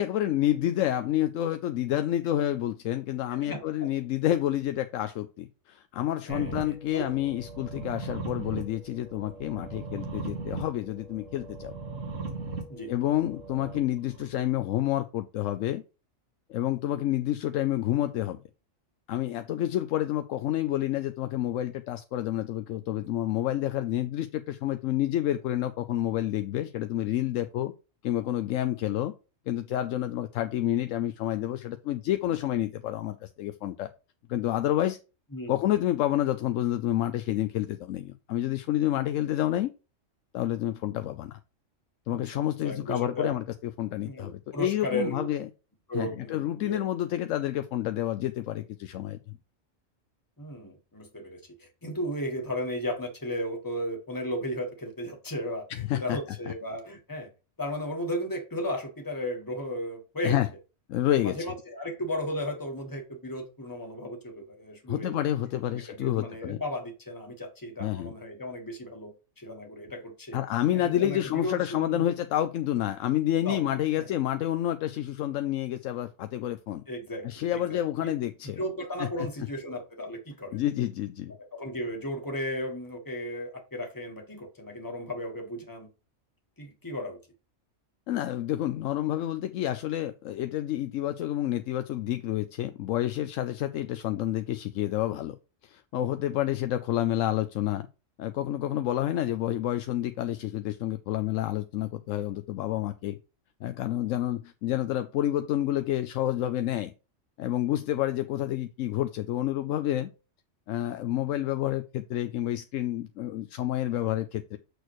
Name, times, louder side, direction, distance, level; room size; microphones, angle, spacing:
voice 1, 0.0-11.7 12.9-15.8 16.5-18.4 19.1-27.7 28.0-29.1 29.5-33.9 34.3-35.0 35.5-39.7 40.3-41.4 42.1-45.5 45.9-49.4 55.7-56.2 56.5-56.6 60.2-60.5 60.9-61.5 64.9-66.6 67.8-68.1 70.3-76.8 77.2-78.6 79.0-79.3 80.5-81.3 88.1-95.4 95.6-97.9 98.2-103.2 103.6-106.9 107.4-110.1 110.7-114.6, left 13 dB, 85° left, 0.9 m, -29 dB
voice 2, 3.3-3.6 6.2-6.6 6.9-7.1 12.7-12.9 35.3-35.6 42.1-42.2 42.6-43.4 44.0-45.2 45.9-46.8 50.4-55.7 56.0-57.3 57.6-60.4 61.1-65.2 65.7-70.4 70.7-72.1 73.4-73.6 74.0-74.1 76.9-77.8 78.6-80.6 81.4-85.9 86.6-87.2, equal, 15° left, 1.6 m, -35 dB
sound 1, 6.3-14.3, right 3 dB, 80° right, 2.8 m, -39 dB
6.5 x 6.3 x 3.1 m
omnidirectional pair, 1.3 m